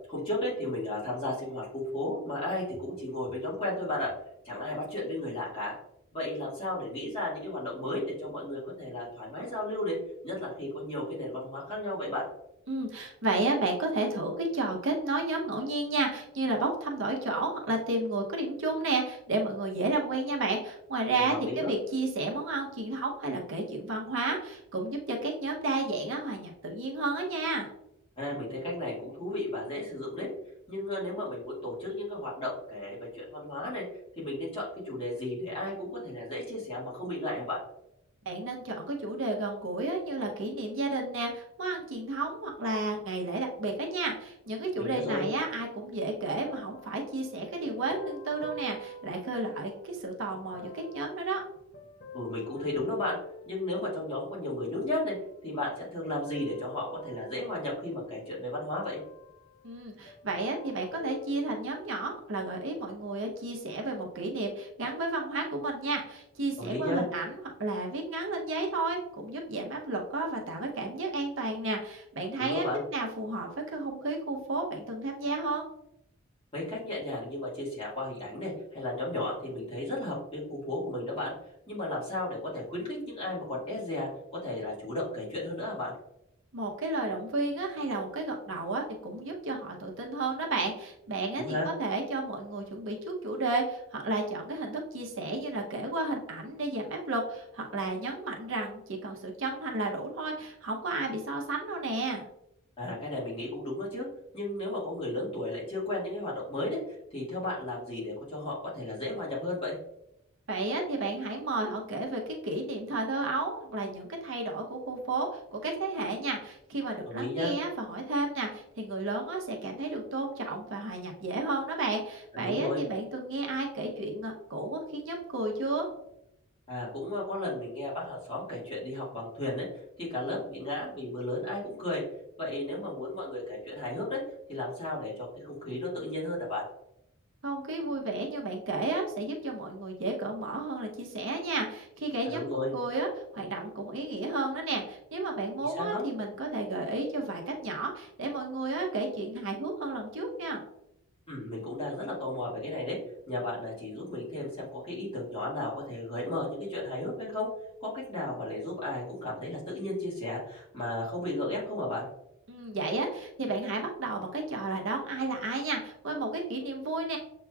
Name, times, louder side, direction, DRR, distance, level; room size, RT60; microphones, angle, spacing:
voice 1, 0.1-4.1 4.4-5.7 6.1-10.0 10.2-12.3 21.2-21.7 28.2-30.3 30.7-33.8 34.2-37.6 44.8-45.3 52.1-53.2 53.5-55.2 55.4-59.0 66.6-67.0 72.4-72.8 76.5-81.3 81.7-84.1 84.4-85.9 91.4-91.7 102.8-104.1 104.3-106.8 107.1-109.8 117.1-117.5 122.3-122.8 126.7-129.6 130.0-132.0 132.4-134.2 134.5-136.6 142.2-142.7 145.6-146.0 151.3-153.0 153.3-157.5 157.8-162.1, left 1 dB, 25° left, -7 dB, 1.7 m, -34 dB
voice 2, 12.7-27.7 38.3-51.4 59.6-75.6 86.5-102.3 110.5-125.9 137.4-143.1 143.3-150.6 162.5-167.2, right 2 dB, 65° right, 1 dB, 0.8 m, -32 dB
sound 1, 46.4-50.0 50.5-54.0 54.7-55.4 56.0-58.3 58.8-59.8 60.0-62.1 62.8-62.9, left 2 dB, 45° left, 0.5 m, -46 dB
6.8 x 3.0 x 2.3 m, 0.78 s
head